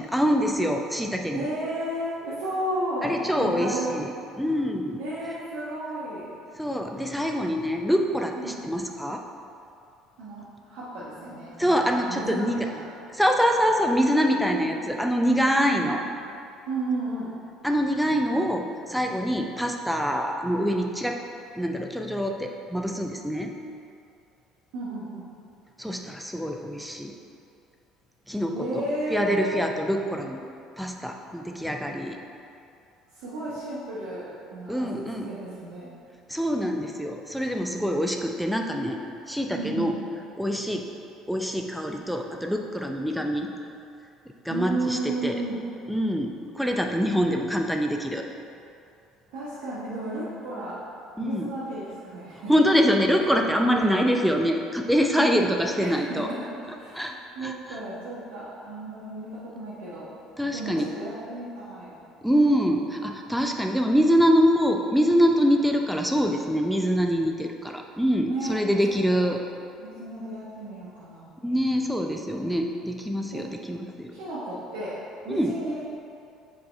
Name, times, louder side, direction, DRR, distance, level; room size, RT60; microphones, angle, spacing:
voice 1, 0.0-1.5 3.0-4.1 4.4-5.0 6.6-9.2 11.6-12.7 13.1-16.0 17.6-21.2 21.6-23.5 25.8-27.1 28.3-30.4 30.8-32.2 34.7-35.3 36.3-39.9 40.4-40.8 41.3-43.5 44.4-45.4 45.9-48.3 51.2-51.5 52.5-56.3 56.9-57.1 57.4-57.8 60.4-60.9 62.2-69.4 71.4-74.1 75.3-75.5, equal, ahead, 3 dB, 0.5 m, -25 dB
voice 2, 1.3-4.0 5.0-6.3 8.3-8.6 10.2-12.9 14.3-14.7 15.5-16.0 16.7-17.3 24.7-25.2 28.5-29.6 33.1-35.9 39.5-40.0 44.5-45.6 49.3-50.8 51.2-52.5 53.7-53.9 55.2-55.4 55.8-56.5 56.8-60.1 60.5-61.9 68.3-68.6 68.8-69.2 69.8-71.3 73.3-73.4 74.1-75.0 75.2-75.9, right 2 dB, 65° right, -9 dB, 1.3 m, -33 dB
7.4 x 4.9 x 3.4 m, 2.6 s
figure-of-eight pair, 60°, 0 cm